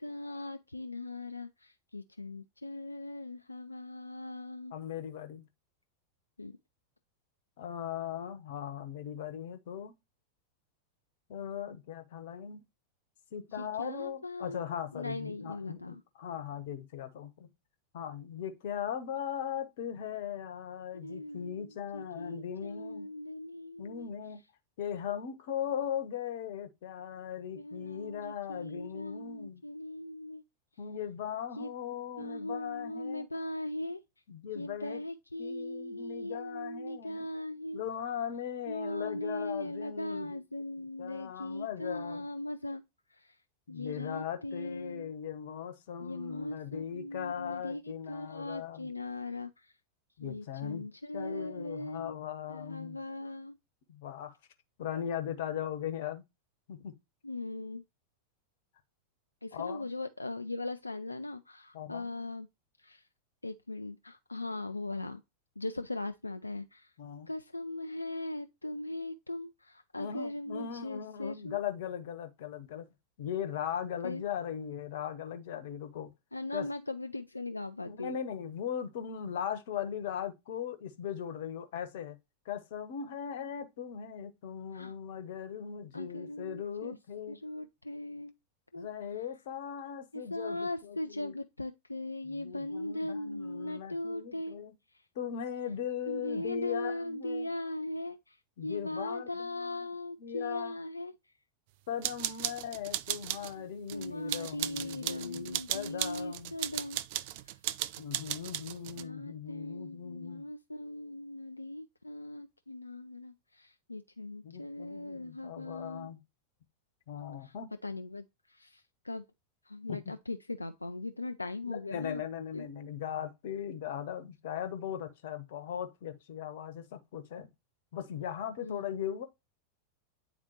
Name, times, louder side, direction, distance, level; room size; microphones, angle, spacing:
voice 1, 0.0-4.7 6.4-6.6 13.5-14.6 14.9-16.0 20.9-24.1 27.6-30.4 31.6-31.7 32.2-34.0 34.5-37.8 38.7-42.8 43.1-43.4 43.7-45.1 46.0-49.7 50.2-53.6 57.2-57.8 59.4-62.5 62.8-63.1 63.4-65.2 65.6-66.9 67.3-71.6 74.0-74.2 76.3-78.2 84.7-84.9 85.9-87.0 87.3-88.3 88.7-88.9 90.1-94.6 94.9-95.0 96.1-101.1 103.6-107.0 107.4-107.6 108.9-116.1 117.4-117.5 117.8-119.2 119.7-122.2 122.5-122.7 128.6-128.8, left 2 dB, 85° left, 0.4 m, -39 dB
voice 2, 4.7-5.4 7.6-9.9 11.3-12.6 13.3-17.5 17.9-23.1 23.8-24.4 24.8-29.6 30.8-33.3 34.3-35.0 35.4-37.3 37.7-40.4 40.8-42.3 43.7-48.9 50.2-50.8 51.1-53.0 53.9-54.3 54.8-56.2 56.7-56.9 59.5-59.9 61.7-62.1 67.0-67.3 70.0-72.9 73.2-76.1 76.5-76.7 77.8-82.2 82.4-87.4 88.7-91.3 92.2-94.7 95.1-97.5 98.6-99.8 100.2-100.8 101.9-106.5 108.0-110.5 114.4-116.2 117.1-117.7 119.9-120.0 121.7-127.5 127.9-129.2, left 9 dB, 55° left, 1.0 m, -39 dB
sound 1, 102.0-103.5 103.9-109.0, right 15 dB, 50° right, 0.4 m, -36 dB
9.1 x 4.0 x 3.0 m
figure-of-eight pair, 90°, 0 cm